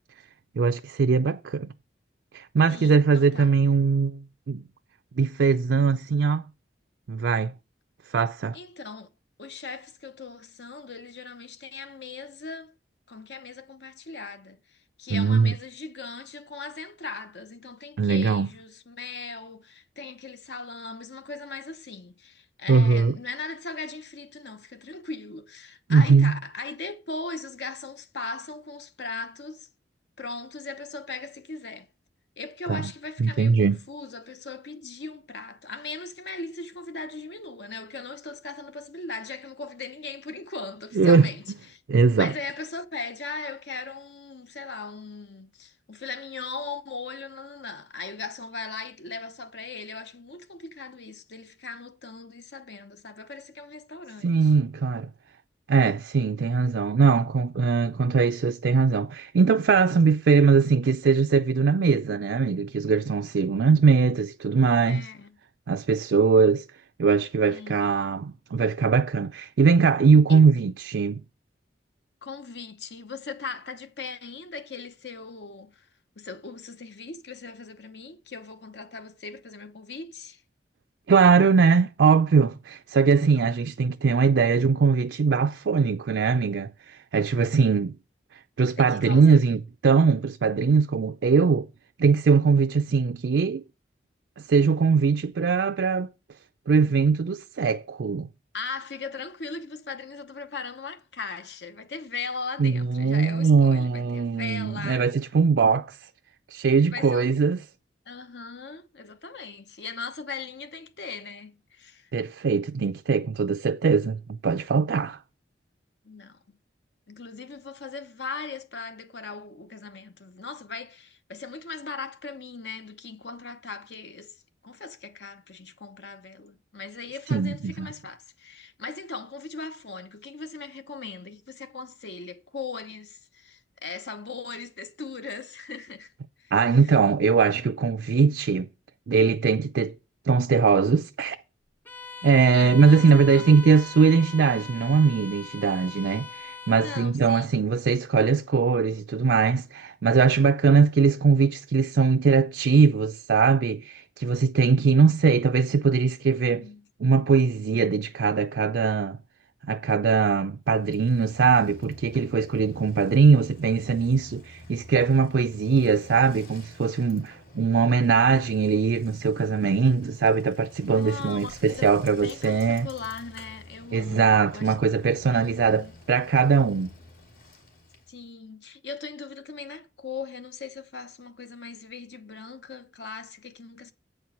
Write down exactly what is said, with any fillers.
Eu acho que seria bacana. Mas quiser fazer também um bifezão assim, ó, vai, faça. Então, os chefes que eu tô orçando, eles geralmente têm a mesa, como que é a mesa compartilhada, que é uma Hum, mesa gigante com as entradas. Então tem legal. queijos, mel, tem aqueles salames, uma coisa mais assim. É, Uhum. não é nada de salgadinho frito, não, fica tranquilo. Aí Uhum. tá. Aí depois os garçons passam com os pratos prontos e a pessoa pega se quiser. É porque eu Tá, acho que vai ficar meio entendi. confuso a pessoa pedir um prato, a menos que minha lista de convidados diminua, né? O que eu não estou descartando a possibilidade, já que eu não convidei ninguém por enquanto, oficialmente. Mas aí Exato. a pessoa pede, ah, eu quero um, sei lá, um, um filé mignon ao molho, nananã. Aí o garçom vai lá e leva só pra ele. Eu acho muito complicado isso, dele ficar anotando e sabendo, sabe? Vai parecer que é um restaurante. Sim, claro. É, sim, tem razão. Não, com- ah, quanto a isso, você tem razão. Então faça um buffet, mas assim, que seja servido na mesa, né, amiga? Que os garçons sirvam nas mesas e tudo mais. É, As pessoas. Eu acho que vai sim. ficar, vai ficar bacana. E vem cá, e o E convite? convite. E você tá, tá de pé ainda aquele seu, o seu, o seu serviço que você vai fazer pra mim? Que eu vou contratar você pra fazer meu convite? Claro, né? Óbvio. Só que assim, a gente tem que ter uma ideia de um convite bafônico, né, amiga? É tipo assim. Para os Tem que padrinhos, causar. então, para os padrinhos como eu, tem que ser um convite assim que seja o convite para para o evento do século. Ah, fica tranquilo que pros padrinhos eu tô preparando uma caixa. Vai ter vela lá dentro, já é o spoiler. Vai ter Hum, é, vela, vai ser tipo um box cheio de vai ser um. coisas. Aham, exatamente. E a nossa velinha tem que ter, né? Perfeito, tem que ter, com toda certeza. Não pode faltar. Não. Inclusive, eu vou fazer várias para decorar o, o casamento. Nossa, vai, vai ser muito mais barato para mim, né, do que contratar, porque eu s- confesso que é caro pra gente comprar a vela. Mas aí Sim, fazendo fica mais exato. fácil. Mas então, convite bafônico, o que que você me recomenda? O que que você aconselha? Cores, eh, sabores, texturas? Ah, então, eu acho que o convite, ele tem que ter tons terrosos. É, mas assim, na verdade tem que ter a sua identidade, não a minha identidade, né? Mas Não, então, sim. assim, você escolhe as cores e tudo mais. Mas eu acho bacana aqueles convites que eles são interativos, sabe? Que você tem que, não sei, talvez você poderia escrever uma poesia dedicada a cada, a cada padrinho, sabe? Por que que ele foi escolhido como padrinho? Você pensa nisso, escreve uma poesia, sabe? Como se fosse um uma homenagem ele ir no seu casamento, sabe? Tá participando desse momento Uma coisa especial pra bem você. particular, né? Eu amo. Eu Exato, uma acho coisa personalizada pra cada um. sim. E eu tô em dúvida também na cor. Eu não sei se eu faço uma coisa mais verde e branca, clássica, que nunca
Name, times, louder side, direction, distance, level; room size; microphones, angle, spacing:
voice 1, 0.6-1.7 2.3-4.6 5.2-6.4 7.1-7.5 8.1-8.6 15.1-15.5 18.0-18.5 22.7-23.1 25.9-26.3 32.7-32.8 33.2-33.8 41.0-41.3 41.9-42.3 54.2-55.1 55.7-65.0 65.7-66.7 67.0-71.2 81.1-88.0 88.6-91.7 92.0-93.6 94.5-96.1 96.7-98.3 102.6-106.1 106.5-107.6 112.1-115.2 127.3-127.9 136.5-138.7 139.1-139.9 140.3-141.4 142.2-156.6 157.0-159.2 159.6-172.9 173.9-176.9, right 5 dB, 90° right, 0.4 m, -21 dB
voice 2, 2.7-3.5 8.5-9.1 9.4-12.7 13.1-29.7 30.2-31.9 32.4-41.8 42.2-54.5 64.8-65.4 67.5-67.8 70.3-70.5 72.2-75.9 76.2-80.4 83.3-83.7 88.8-89.4 98.5-105.1 106.9-107.3 108.1-112.1 116.0-116.4 117.1-124.4 124.6-136.1 136.4-136.9 142.5-143.4 146.8-147.5 156.5-156.9 170.9-171.9 172.1-174.8 175.3-175.9 178.1-183.9, left 4 dB, 80° left, 0.9 m, -38 dB
Bowed string instrument, 141.9-147.1, left 6 dB, 10° left, 0.3 m, -41 dB
Bicycle, 160.7-178.3, left 1 dB, 55° left, 2.6 m, -49 dB
8.0 x 4.5 x 7.0 m
head